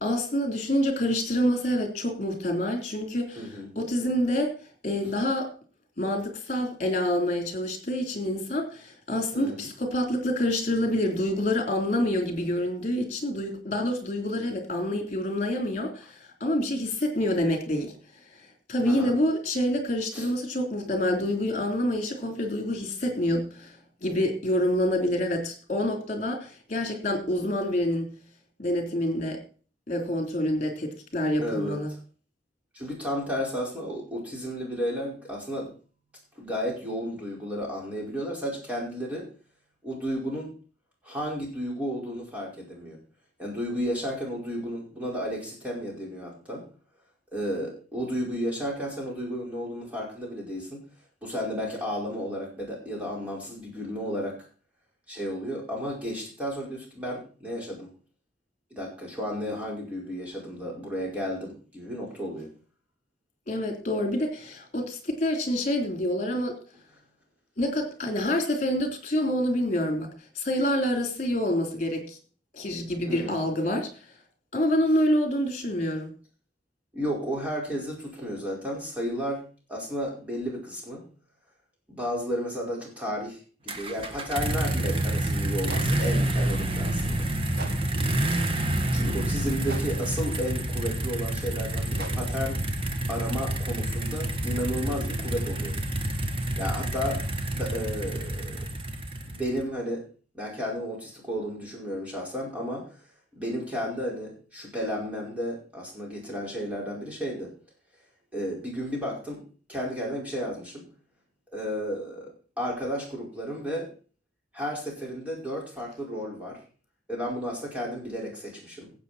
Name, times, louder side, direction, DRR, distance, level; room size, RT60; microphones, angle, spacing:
voice 1, 0.0-3.4 3.8-4.5 4.8-5.5 6.0-17.9 18.7-23.7 24.0-28.1 28.6-29.4 29.9-31.9 63.5-66.6 67.6-72.2 72.5-73.9 74.5-76.1, left 1 dB, 40° left, 4 dB, 3.5 m, -27 dB
voice 2, 3.3-3.7 9.3-9.7 18.9-19.1 20.1-20.3 31.4-31.8 32.7-35.7 36.4-39.3 39.8-40.5 41.0-43.0 43.4-46.6 47.3-50.8 51.2-54.4 55.1-57.9 58.7-62.5 73.1-73.4 76.9-81.1 81.9-87.3 88.9-92.6 93.1-95.8 96.5-98.7 99.3-100.0 100.3-102.9 103.3-107.5 108.3-109.4 109.7-110.9 111.5-113.9 114.5-116.6 117.1-118.9, equal, 10° right, -3 dB, 4.9 m, -33 dB
sound 1, 83.7-99.6, right 1 dB, 30° right, 1.4 m, -28 dB
sound 2, 85.6-94.4, right 2 dB, 60° right, 2.3 m, -45 dB
16.0 x 8.1 x 4.3 m, 0.38 s
head